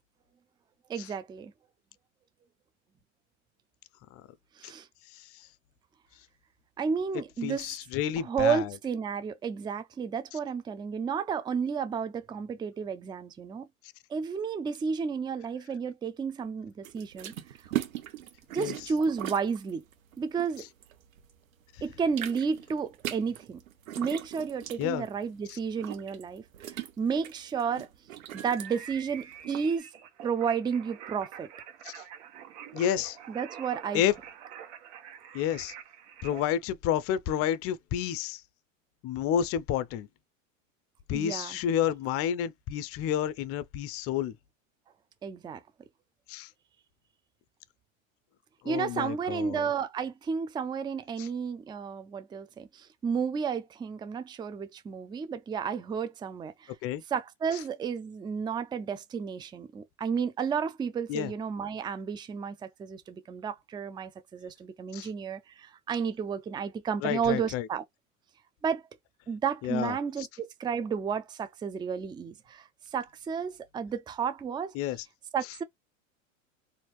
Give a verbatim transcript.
Exactly. Uh, I mean, it feels this really whole bad. scenario, exactly, that's what I'm telling you. Not uh, only about the competitive exams, you know. Any decision in your life, when you're taking some decision, just choose wisely, because it can lead to anything. Make sure you're taking the Yeah, right decision in your life. Make sure that decision is providing you profit. yes. That's what I If think. yes, provides you profit, provides you peace. Most important, Yeah, peace to your mind and peace to your inner peace soul. exactly. You know, Oh my somewhere in God. the, I think somewhere in any, uh, what they'll say, movie, I think, I'm not sure which movie, but yeah, I heard somewhere, Okay. success is not a destination. I mean, a lot of people say, Yeah. you know, my ambition, my success is to become doctor, my success is to become engineer, I need to work in IT company, Right. all Right. those Right. stuff. But that Yeah. man just described what success really is. Success, uh, the thought was, Yes. success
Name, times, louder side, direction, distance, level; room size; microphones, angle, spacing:
voice 1, 0.9-1.5 4.6-4.9 6.8-7.8 8.2-13.7 14.1-17.3 18.5-19.8 20.2-20.6 21.8-23.6 24.0-27.9 28.3-29.9 30.2-31.5 33.3-34.0 41.1-41.6 45.2-45.6 48.6-56.7 57.1-67.8 68.6-68.8 69.3-74.7 75.3-75.6, right 6 dB, 10° right, 0.5 m, -32 dB
voice 2, 7.4-8.7 18.6-18.7 24.8-25.1 25.5-25.6 31.8-32.0 32.7-33.2 33.9-34.1 35.3-35.7 36.2-38.4 39.0-40.1 41.1-44.3 46.3-46.5 48.6-49.7 51.2-51.3 56.8-57.0 61.1-61.3 64.9-65.1 67.0-67.7 69.6-70.0 74.7-75.0, left 10 dB, 35° left, 0.6 m, -30 dB
sound 1, 16.8-21.4 21.7-29.7, right 13 dB, 80° right, 1.0 m, -40 dB
sound 2, 28.3-36.4, right 9 dB, 60° right, 1.3 m, -46 dB
4.2 x 2.7 x 3.0 m
hypercardioid pair, 100°, 41 cm